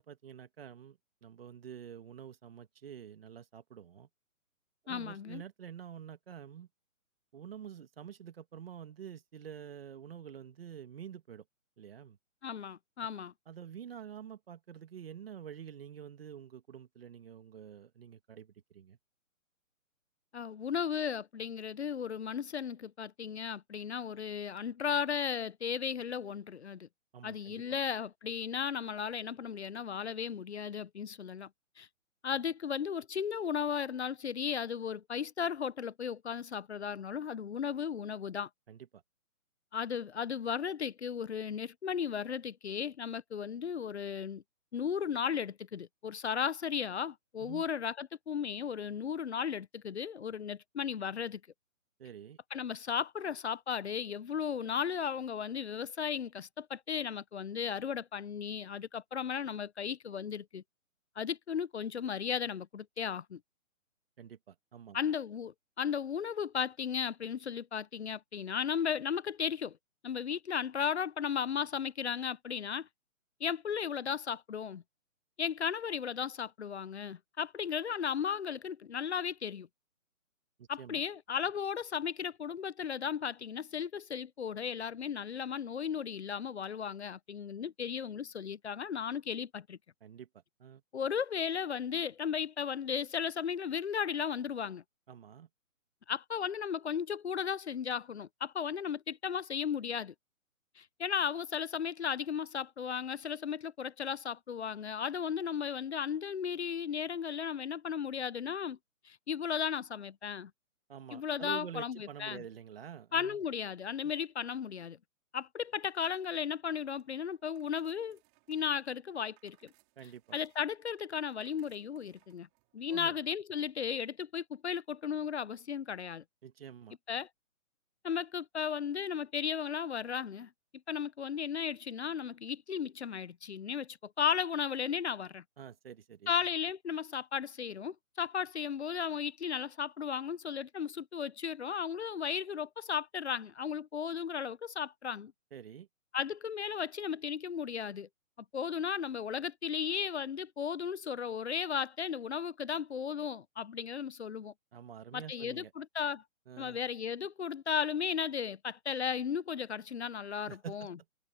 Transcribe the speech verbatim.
பார்த்தீங்கன்னாக்கா, நம்ப வந்து உணவு சமைச்சு நல்லா சாப்பிடுவோம். ஆனா ஒரு சில ஆமாங்க. நேரத்தில என்ன ஆகும்னாக்கா, உணவு ச சமைச்சதுக்கு அப்புறமா வந்து சில உணவுகள் வந்து மீந்து போயிடும் இல்லையா? ஆமா, ஆமா. அத வீணாகாம பார்க்கறதுக்கு என்ன வழிகள் நீங்க வந்து உங்க குடும்பத்தில நீங்க உங்க நீங்க கடைபிடிக்கிறீங்க? அ உணவு அப்படிங்கிறது ஒரு மனுஷனுக்கு பார்த்தீங்க அப்படின்னா, ஒரு அன்றாட தேவைகள்ல ஒன்று அது. ஆமா, அது இல்ல கண்டிப்பா. அப்படின்னா, நம்மளால என்ன பண்ண முடியாதுன்னா, வாழவே முடியாது அப்படின்னு சொல்லலாம். அதுக்கு வந்து ஒரு சின்ன உணவா இருந்தாலும் சரி, அது ஒரு ஐந்து ஸ்டார் ஹோட்டல்ல போய் உட்கார்ந்து சாப்பிடுறதா இருந்தாலும், அது உணவு, உணவு தான். கண்டிப்பா. அது அது வர்றதுக்கு ஒரு நெற்மணி வர்றதுக்கே நமக்கு வந்து ஒரு நூறு நாள் எடுத்துக்குது. ஒரு சராசரியா ம். ஒவ்வொரு ரகத்துக்குமே ஒரு நூறு நாள் எடுத்துக்குது, ஒரு நெற்மணி வர்றதுக்கு. சரி. அப்ப நம்ம சாப்பிடுற சாப்பாடு எவ்வளோ நாளு அவங்க வந்து விவசாயிங்க கஷ்டப்பட்டு நமக்கு வந்து அறுவடை பண்ணி, அதுக்கப்புறமேல நம்ம கைக்கு வந்திருக்கு. அதுக்குன்னு கொஞ்சம் மரியாதை நம்ம குடுத்தே ஆகணும். கண்டிப்பா. ஆமா. அந்த உ அந்த உணவு பார்த்தீங்க அப்படின்னு சொல்லி பார்த்தீங்க அப்படின்னா, நம்ப நமக்கு தெரியும். நம்ம வீட்ல அன்றாடம் இப்ப நம்ம அம்மா சமைக்கிறாங்க அப்படின்னா, என் புள்ள இவ்வளோ தான் சாப்பிடும். என் கணவர் இவ்வளோ தான் சாப்பிடுவாங்க. அப்படிங்கிறது அந்த அம்மாங்களுக்கு நல்லாவே தெரியும். நிச்சயமா. அப்படியே அளவோட சமைக்கிற குடும்பத்தில தான் பார்த்தீங்கன்னா, செல்வ செழிப்போட எல்லாருமே நல்லமா நோய் நொடி இல்லாம வாழ்வாங்க அப்படிங்கன்னு பெரியவங்களும் சொல்லியிருக்காங்க. நானும் கேள்விப்பட்டுருக்கேன். கண்டிப்பா. அ ஒரு வேள வந்து நம்ம இப்ப வந்து சில சமயங்கள்ல விருந்தாளிலாம் வந்துருவாங்க. ஆமா. அப்ப வந்து நம்ம கொஞ்சம் கூட தான் செஞ்சாகணும். அப்ப வந்து நம்ம திட்டமா செய்ய முடியாது. ஏன்னா, அவங்க சில சமயத்தில அதிகமா சாப்பிடுவாங்க. சில சமயத்தில குறைச்சலா சாப்பிடுவாங்க. அத வந்து நம்ம வந்து அந்த மேரி நேரங்கள்ல நம்ம என்ன பண்ண முடியாதுன்னா, இவ்வளோ தான் நான் சமைப்பேன். ஆமா. இவ்வளோ தான் அளவுகோல் வச்சு குழம்பு பண்ண வைப்பேன். முடியாது இல்லைங்களா? அ. பண்ண முடியாது. அந்த மாரி பண்ண முடியாது. அப்படிப்பட்ட காலங்கள்ல என்ன பண்ணிடும் அப்படின்னா, நம்ம உணவு வீணாகறதுக்கு வாய்ப்பு இருக்கு. கண்டிப்பா. அத தடுக்கிறதுக்கான வழிமுறையும் இருக்குங்க. ஓஹோ! வீணாகுதேன்னு சொல்லிட்டு எடுத்து போய் குப்பையில கொட்டணுங்கிற அவசியம் கிடையாது. நிச்சயமா. இப்ப நமக்கு இப்ப வந்து நம்ம பெரியவங்கலாம் வர்றாங்க. இப்ப நமக்கு வந்து என்ன ஆயிடுச்சுன்னா, நமக்கு இட்லி மிச்சம் ஆயிடுச்சுன்னே வச்சுக்கோ. காலை உணவுலேருந்தே நான் வர்றேன். ஆ சரி, சரி. காலையிலே நம்ம சாப்பாடு செய்றோம். சாப்பாடு செய்யும்போது அவங்க இட்லி நல்லா சாப்பிடுவாங்கன்னு சொல்லிட்டு நம்ம சுட்டு வச்சுர்றோம். அவங்களும் வயிறுக்கு ரொம்ப சாப்பிட்டுர்றாங்க. அவங்களுக்கு போதுங்கிற அளவுக்கு சாப்பிட்றாங்க. சரி. அதுக்கு மேல வச்சு நம்ம திணிக்க முடியாது. அ போதும்னா நம்ம உலகத்திலேயே வந்து போதும்ன்னு சொல்ற ஒரே வார்த்தை இந்த உணவுக்கு தான் போதும் அப்படிங்கிறத நம்ம சொல்லுவோம். ஆமா, அருமையா மத்த எது சொன்னீங்க. குடுத்தா அ நம்ம வேற எது குடுத்தாலுமே என்னது பத்தல, இன்னும் கொஞ்சம் கிடைச்சிருந்தா நல்லாருக்கும்.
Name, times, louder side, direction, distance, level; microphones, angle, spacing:
voice 1, 0.0-4.1 4.8-6.7 7.3-11.4 11.8-12.2 13.5-19.0 27.1-27.6 38.7-39.0 47.4-47.6 52.0-52.4 64.2-65.0 80.6-81.0 90.0-90.3 90.6-90.8 95.1-95.5 110.9-113.4 114.0-114.1 120.0-120.4 122.9-123.2 126.4-127.0 135.6-136.3 145.5-145.9 154.7-155.7 156.5-156.8 160.4-160.9, right 9 dB, 45° right, 2.2 m, -47 dB
voice 2, 4.9-5.4 12.4-13.3 20.3-26.9 27.2-31.5 31.8-31.9 32.2-38.5 39.7-44.4 44.7-51.4 52.5-60.6 61.2-63.4 64.9-69.8 70.0-72.9 73.4-74.8 75.4-79.7 80.7-89.8 90.9-94.8 96.1-100.1 100.8-108.8 109.0-110.5 111.1-112.4 113.1-115.0 115.3-118.2 118.5-119.7 120.3-122.5 122.7-126.2 127.1-127.3 128.0-130.5 130.9-135.4 136.3-145.3 146.1-148.1 148.5-154.5 155.1-156.2 156.6-161.0, left 7 dB, 50° left, 0.9 m, -35 dB
sound 1, 116.8-123.0, right 31 dB, 20° right, 5.6 m, -70 dB
hypercardioid pair, 165°, 41 cm